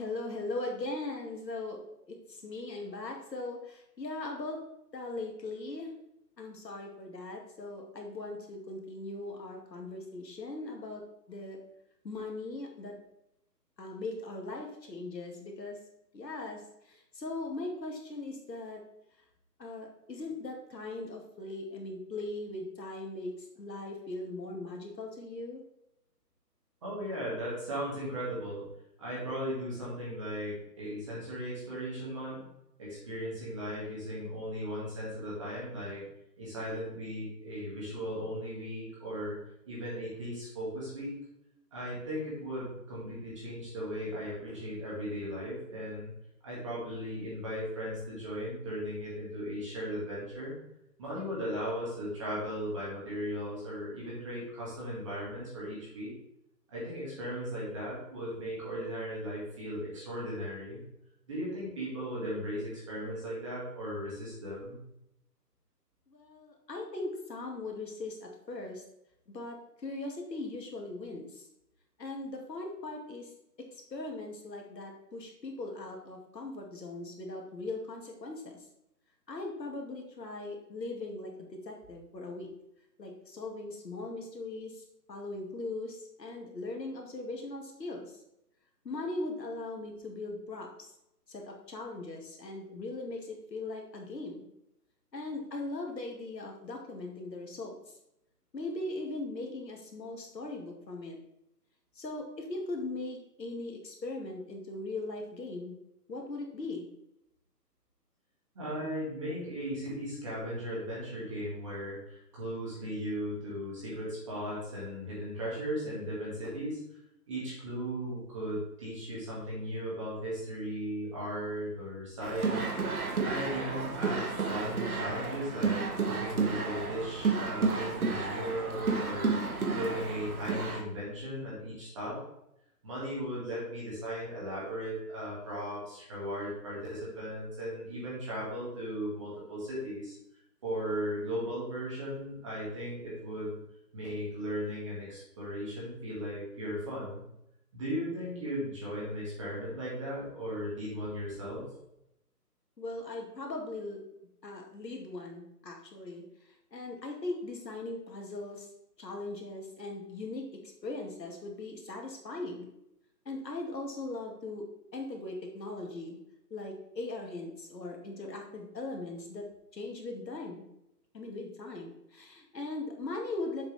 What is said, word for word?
Hello, hello again. So it's me, I'm back. So yeah, about uh, lately, I'm sorry for that. So I want to continue our conversation about the money that uh, make our life changes because yes. So my question is that uh, isn't that kind of play, I mean, play with time makes life feel more magical to you? Oh yeah, that sounds incredible. I'd probably do something like a sensory exploration month, experiencing life using only one sense at a time, like a silent week, a visual only week, or even a taste focus week. I think it would completely change the way I appreciate everyday life, and I'd probably invite friends to join, turning it into a shared adventure. Money would allow us to travel, buy materials, or even create custom environments for each week. I think experiments like that would make ordinary life feel extraordinary. Do you think people would embrace experiments like that or resist them? Well, I think some would resist at first, but curiosity usually wins. And the fun part is experiments like that push people out of comfort zones without real consequences. I'd probably try living like a detective for a week, like solving small mysteries, following clues, and learning observational skills. Money would allow me to build props, set up challenges, and really makes it feel like a game. And I love the idea of documenting the results, maybe even making a small storybook from it. So, if you could make any experiment into real life game, what would it be? I'd make a city scavenger adventure game where clues lead you to secret spots and hidden treasures in different cities. Each clue could teach you something new about history, art, or science. I'd even add fun challenges like cooking a local dish, uh, painting a mural, or building a tiny invention at each stop. Money would let me design elaborate uh, props, reward participants, and even travel to multiple cities. For global version, I think it would make learning and exploration feel like pure fun. Do you think you'd join an experiment like that or lead one yourself? Well, I'd probably uh, lead one, actually. And I think designing puzzles, challenges, and unique experiences would be satisfying. And I'd also love to integrate technology like A R hints or interactive elements that change with time. I mean, with time. And money would let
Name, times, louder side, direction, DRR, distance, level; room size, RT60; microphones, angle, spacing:
voice 1, 0.0-1.8 2.1-4.6 4.9-5.9 6.4-11.0 11.3-11.6 12.0-12.9 13.8-15.8 16.1-18.8 19.6-25.6 66.1-68.8 69.3-71.5 72.0-73.3 73.6-78.5 79.3-82.5 83.0-88.1 88.8-90.9 91.3-94.4 95.1-97.8 98.5-101.2 102.0-105.7 106.1-106.9 152.8-154.0 154.4-156.2 156.7-158.7 159.0-160.5 160.8-162.7 163.3-164.6 164.9-166.2 166.5-169.5 169.7-170.6 171.1-173.7, left 2 dB, 80° left, 1 dB, 2.2 m, -39 dB
voice 2, 26.8-28.6 29.0-32.4 32.8-36.0 36.4-39.4 39.7-41.2 41.7-46.1 46.4-50.5 51.1-56.1 56.7-60.8 61.3-64.8 108.5-116.8 117.3-122.7 123.2-132.2 132.8-140.1 140.6-143.6 143.9-147.2 147.7-151.6, equal, 20° right, -7 dB, 2.1 m, -37 dB
sound 1, 122.2-130.8, right 4 dB, 60° right, 1.5 m, -31 dB
7.1 x 6.6 x 3.4 m, 0.82 s
hypercardioid pair, 170°, 49 cm